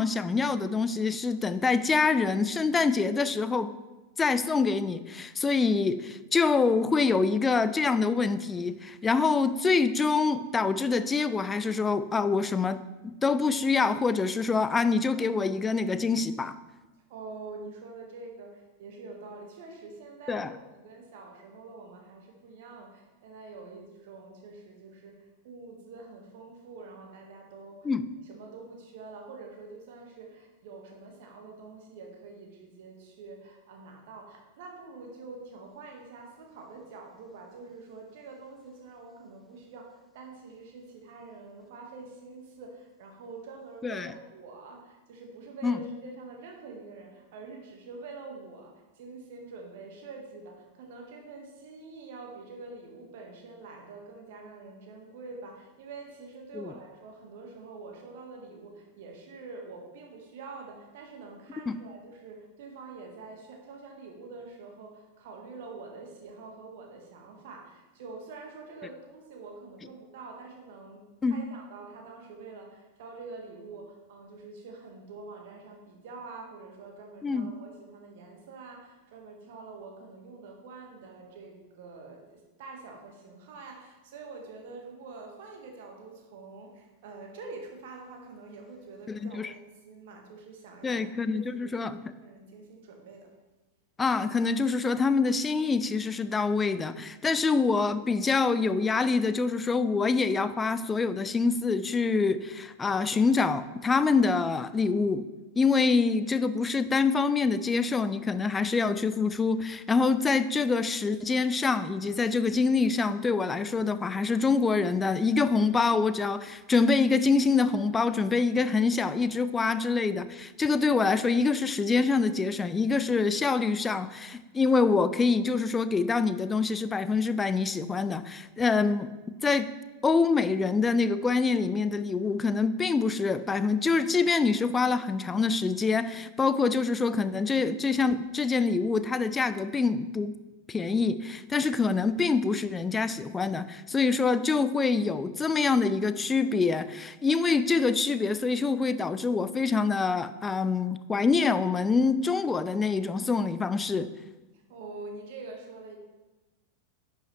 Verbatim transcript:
想要的东西是等待家人圣诞节的时候再送给你，所以就会有一个这样的问题，然后最终导致的结果还是说啊，我什么都不需要，或者是说啊，你就给我一个那个惊喜吧。哦，你说的这个也是有道理，确实现在对，的我们跟小时候的我们还是不一样。现在有一种确实就是物资很丰富，然后大家都嗯，什么都不缺了，或者说就算是有什么想要的东西，也可以直接去啊、拿到。那不如就调换一下思考的角度吧，就是说这个东西虽然我可能不需要，但其实是其他人花费心思，然后专门为了对，我，就是不是为了世嗯，界上的任何一个人，而是只是为了我精心准备设计的。可能这份心意要比这个礼物本身来的更加让人珍贵吧。因为其实对我来说，很多时候我收到的礼物也是我并不需要的，但是能看出来，就是对方也在选挑选礼物的时候考虑了我的喜好和我的想法。就虽然说这个东西我可能用不到，但是能猜想到他当时为了挑这个礼物，嗯，就是去很多网站上比较啊，或者说专门挑了我嗯，喜欢的颜色啊，专门挑了我可能用得惯的这个大小和型号呀。所以我觉得，如果换一个角度从呃这里出发的话，可能也会觉得比较可能就是温馨嘛，就是想一对，可能就是说个人精心准备的。啊，可能就是说他们的心意其实是到位的，但是我比较有压力的就是说，我也要花所有的心思去啊、寻找他们的礼物，因为这个不是单方面的接受，你可能还是要去付出。然后在这个时间上以及在这个精力上，对我来说的话，还是中国人的一个红包，我只要准备一个精心的红包，准备一个很小一枝花之类的。这个对我来说，一个是时间上的节省，一个是效率上，因为我可以就是说给到你的东西是百分之百你喜欢的。嗯，在欧美人的那个观念里面的礼物，可能并不是百分，就是即便你是花了很长的时间，包括就是说可能这这项这件礼物它的价格并不便宜，但是可能并不是人家喜欢的，所以说就会有这么样的一个区别。因为这个区别，所以就会导致我非常的嗯怀念我们中国的那一种送礼方式。哦，你这个说的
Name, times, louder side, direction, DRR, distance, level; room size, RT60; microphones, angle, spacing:
voice 1, 0.0-3.7 4.2-16.6 20.3-20.5 27.8-28.0 43.8-44.1 45.6-45.8 56.5-56.7 61.7-61.8 71.2-71.4 77.2-77.5 89.1-89.5 90.8-92.0 94.0-105.2 105.6-129.1 129.4-129.7 130.0-140.3 140.7-154.1, left 4 dB, 15° left, 13 dB, 0.4 m, -25 dB
voice 2, 17.1-27.9 28.2-91.1 91.5-93.3 154.5-156.0, right 3 dB, 50° right, 2 dB, 1.5 m, -46 dB
10.5 x 5.6 x 3.2 m, 1.1 s
figure-of-eight pair, 90°, 0 cm